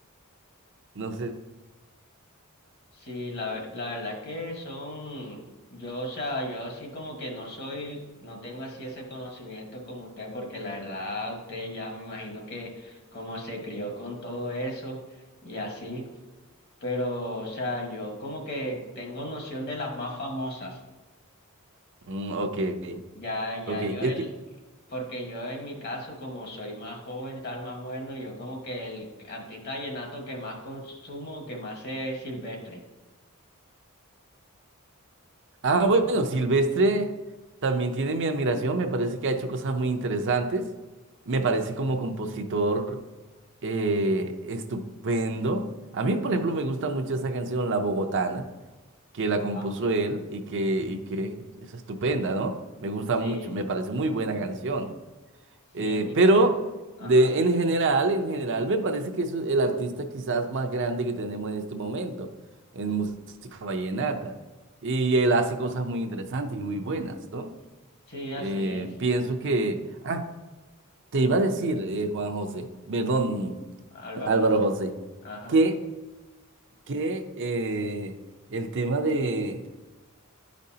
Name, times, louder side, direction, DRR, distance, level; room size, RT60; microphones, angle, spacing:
voice 1, 1.0-1.3 22.1-23.0 23.7-24.1 35.6-37.1 37.6-40.6 41.3-43.0 43.6-45.6 45.9-48.4 49.1-51.5 51.7-52.5 52.8-54.9 55.7-56.5 57.0-62.3 62.7-63.1 63.5-64.3 64.8-67.5 68.4-69.8 70.0-70.2 71.1-73.7 74.2-74.9 75.5-75.8 76.9-78.1 78.5-79.6, right 2 dB, 55° right, 5 dB, 0.6 m, -26 dB
voice 2, 3.0-15.0 15.4-16.0 16.8-20.8 23.1-24.3 24.9-32.8 49.5-49.6 53.2-53.5 55.8-56.3 57.0-57.3 68.1-68.9 73.9-74.5 75.2-75.6, left 1 dB, 50° left, 1 dB, 1.4 m, -35 dB
11.0 x 5.2 x 2.8 m, 1.2 s
head